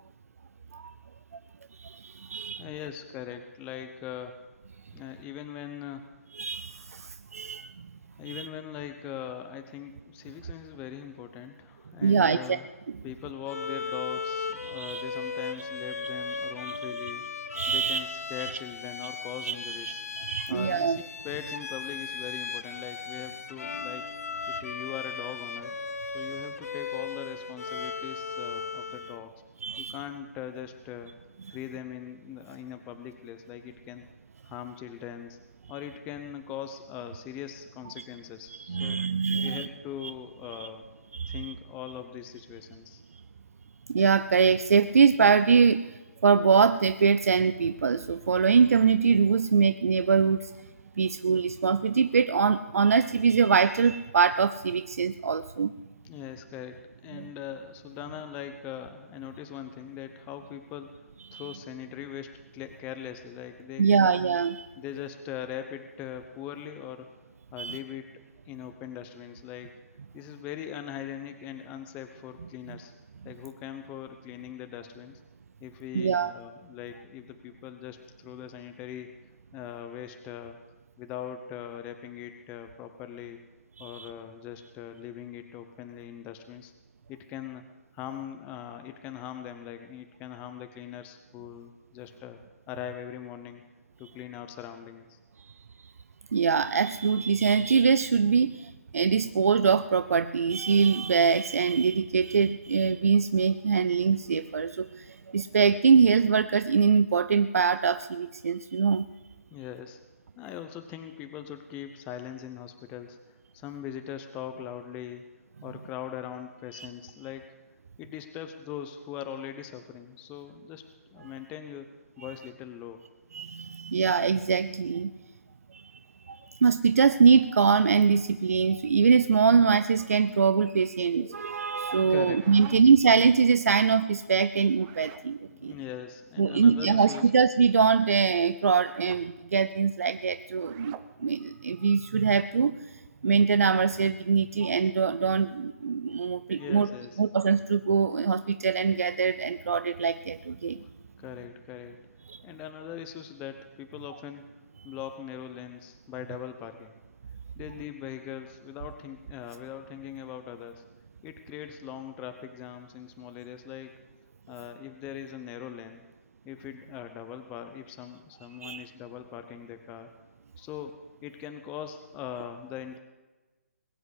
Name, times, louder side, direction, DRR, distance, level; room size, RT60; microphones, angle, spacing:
voice 1, 1.8-2.6 6.3-7.7 8.3-8.5 12.0-12.6 14.6-15.0 16.6-16.8 17.5-18.0 19.4-21.0 29.6-30.0 38.7-39.7 40.0-40.1 40.6-40.7 41.1-41.5 43.9-50.5 51.0-55.7 57.1-57.2 61.3-61.6 63.8-64.7 67.6-67.8 75.9-76.3 83.8-84.1 96.3-109.1 116.8-116.9 123.3-125.1 125.7-125.8 126.3-135.8 136.4-140.9 141.2-142.9 143.2-146.9 147.2-150.8 152.3-152.4 168.6-168.8, right 6 dB, 70° right, 13 dB, 0.6 m, -23 dB
voice 2, 2.6-4.4 4.9-6.1 8.2-12.7 13.0-17.2 17.7-20.0 20.5-24.0 24.5-25.7 26.1-29.3 29.8-31.1 31.5-34.0 34.4-35.4 35.7-39.0 39.4-40.9 41.3-43.0 56.0-64.3 64.8-67.1 67.5-68.1 68.5-69.7 70.1-72.9 73.2-75.2 75.6-80.6 81.0-83.4 83.8-86.7 87.1-87.7 87.9-92.4 92.7-93.6 94.0-95.2 109.5-110.0 110.4-115.3 115.6-117.5 118.0-120.9 121.1-123.0 131.9-132.4 135.5-137.3 146.6-147.2 151.2-152.0 152.4-154.5 154.8-156.9 157.6-160.8 161.2-163.9 164.5-166.0 166.4-170.1 170.6-170.9 171.2-173.0, left 10 dB, 20° left, 7 dB, 0.8 m, -41 dB
Bowed string instrument, 13.5-29.3, left 5 dB, 75° left, 1.0 m, -36 dB
sound 1, 132.2-133.1 134.7-135.3 136.8-137.3 138.8-139.2 140.5-141.1, right 13 dB, 20° right, 0.6 m, -47 dB
20.5 x 8.0 x 8.3 m, 1.2 s
hypercardioid pair, 150°, 8 cm